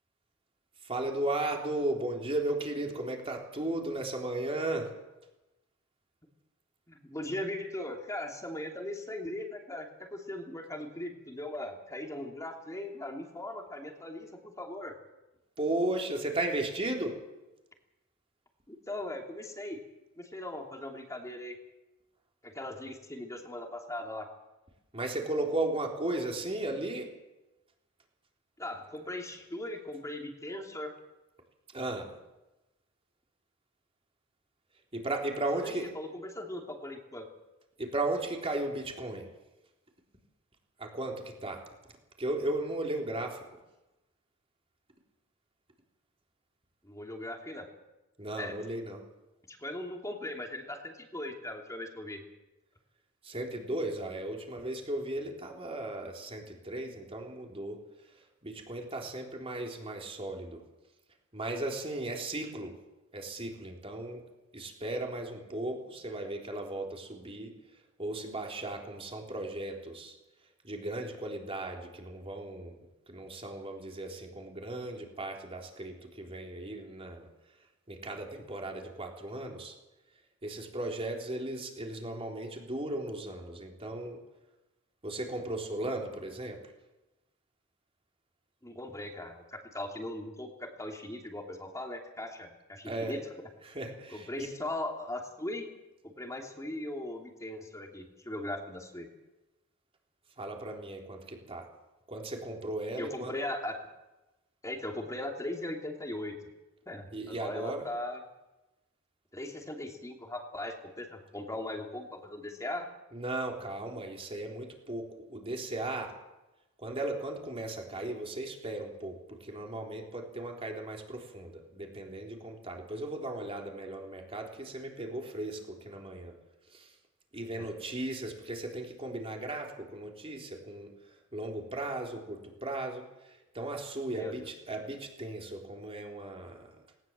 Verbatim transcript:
Fala Eduardo, bom dia meu querido, como é que tá tudo nessa manhã? Bom dia, Victor. Cara, essa manhã tá meio sangrenta, cara. O que tá acontecendo com o mercado cripto? Deu uma caída no gráfico aí? Cara, me informa, cara. Me atualiza, por favor. Poxa, você tá investido? Então, velho, comecei. Comecei não, a fazer uma brincadeira aí. Com aquelas dicas que você me deu semana passada lá. Mas você colocou alguma coisa assim ali? Tá, comprei Sturi, comprei Bitensor. Ah, e pra, e pra onde Você que, falou conversa tudo pra por enquanto. e pra onde que caiu o Bitcoin? A quanto que tá? Porque eu, eu não olhei o gráfico. Não olhou o gráfico ainda. Não, não É, olhei não. Bitcoin eu não, não comprei, mas ele tá cento e dois, cara, a última vez que eu vi. cento e dois? Ah, é a última vez que eu vi ele tava cento e três, então não mudou. Bitcoin tá sempre mais, mais sólido. Mas assim, é ciclo, é ciclo. Então espera mais um pouco, você vai ver que ela volta a subir, ou se baixar, como são projetos de grande qualidade, que não vão, que não são, vamos dizer assim, como grande parte das cripto que vem aí na, em cada temporada de quatro anos. Esses projetos, eles, eles normalmente duram nos anos. Então, você comprou Solana, por exemplo? Não comprei, cara. O capital que não, não tô com capital infinito, igual o pessoal fala, né? Caixa, caixa infinita. Comprei só a Sui, comprei mais Sui e o Bitensor aqui. Deixa eu ver o gráfico da Sui. Fala pra mim aí quanto que tá. Quanto você comprou ela Eu e comprei quanto... a, a- é, então, eu comprei ela três e oitenta e oito. É, E, e agora ela agora? tá três e sessenta e cinco, rapaz. Compensa comprar um mais um pouco para fazer um D C A? Não, calma, isso aí é muito pouco. O D C A, quando ela quando começa a cair, você espera um pouco, porque normalmente pode ter uma caída mais profunda, dependendo de como tá. Depois eu vou dar uma olhada melhor no mercado, que você me pegou fresco aqui na manhã. E ver notícias, porque você tem que combinar gráfico com notícia, com longo prazo, curto prazo. Então a sua, a É, Bit, a BitTensor, como é uma,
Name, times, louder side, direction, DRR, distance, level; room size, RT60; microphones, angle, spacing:
voice 1, 0.8-4.9 15.6-17.2 24.9-27.1 31.7-32.1 34.9-35.9 37.8-39.3 40.8-41.7 42.2-43.4 48.2-49.1 53.2-60.6 61.3-62.8 63.1-64.2 64.5-70.2 70.6-72.8 73.1-77.3 77.9-79.7 80.4-84.2 85.0-86.6 92.8-93.2 93.6-94.5 100.4-101.7 102.1-103.3 107.1-107.9 113.1-116.1 116.8-126.3 126.7-126.9 127.3-136.8, right 2 dB, 25° right, 1 dB, 3.7 m, -36 dB
voice 2, 6.9-14.9 18.7-19.8 20.2-21.6 22.4-24.3 28.6-30.9 35.6-37.3 46.8-47.7 48.4-48.5 49.5-52.2 88.6-93.2 94.1-95.7 96.0-99.1 103.0-103.7 104.6-106.4 106.9-108.2 109.3-112.9 127.6-127.7 134.1-134.5, left 1 dB, 15° left, 2 dB, 2.9 m, -39 dB
19.0 x 19.0 x 7.6 m, 1.0 s
head